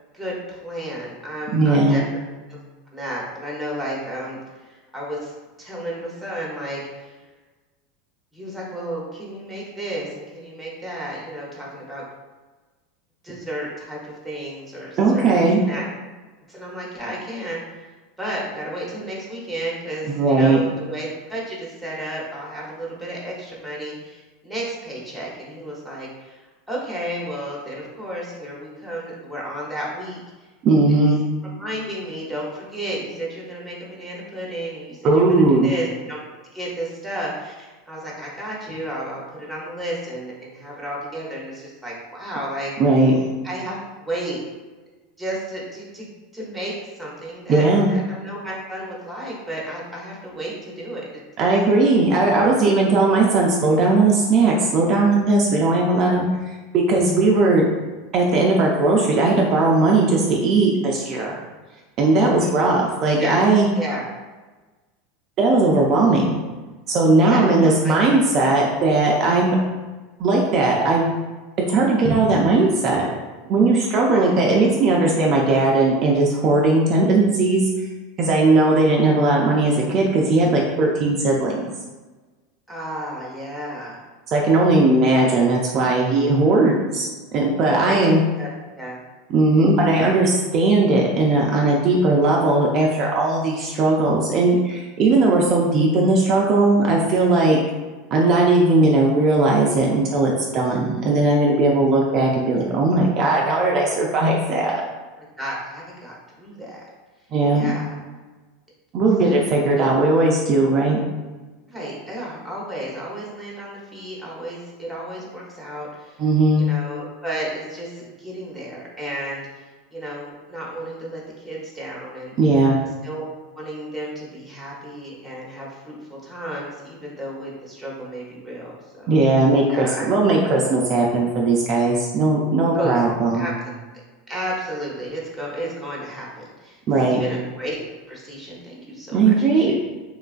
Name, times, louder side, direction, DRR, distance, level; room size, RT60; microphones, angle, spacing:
voice 1, 0.1-2.0 2.9-5.3 5.6-7.2 8.3-12.0 13.2-15.8 16.5-17.6 18.2-30.2 30.9-36.2 36.5-42.7 43.4-43.8 44.0-44.4 45.2-51.5 52.4-52.5 62.4-62.5 63.2-63.4 63.8-64.0 67.2-67.9 74.1-74.3 78.2-78.3 82.7-84.0 87.7-88.5 88.8-89.0 104.6-104.8 105.4-106.8 107.5-107.9 109.3-109.4 109.8-109.9 111.7-116.2 116.5-122.3 122.7-123.3 123.6-129.2 129.7-130.1 132.7-133.5 133.9-137.8 138.1-139.7, right 1 dB, ahead, -5 dB, 0.8 m, -32 dB
voice 2, 1.5-2.0 15.0-15.6 20.1-20.6 30.6-31.2 35.0-35.7 42.8-43.1 47.5-47.9 51.4-56.2 56.7-57.6 58.1-61.4 62.0-63.7 65.4-66.4 66.9-69.6 70.2-71.1 71.7-73.1 73.5-77.7 78.2-81.7 84.3-88.2 89.3-97.6 98.1-104.8 107.3-107.7 108.9-111.0 116.2-116.7 122.4-122.8 129.1-133.5 136.9-137.2 139.1-139.7, right 2 dB, 40° right, -2 dB, 0.4 m, -18 dB
3.0 x 2.3 x 2.4 m, 1.3 s
supercardioid pair, 130°, 0 cm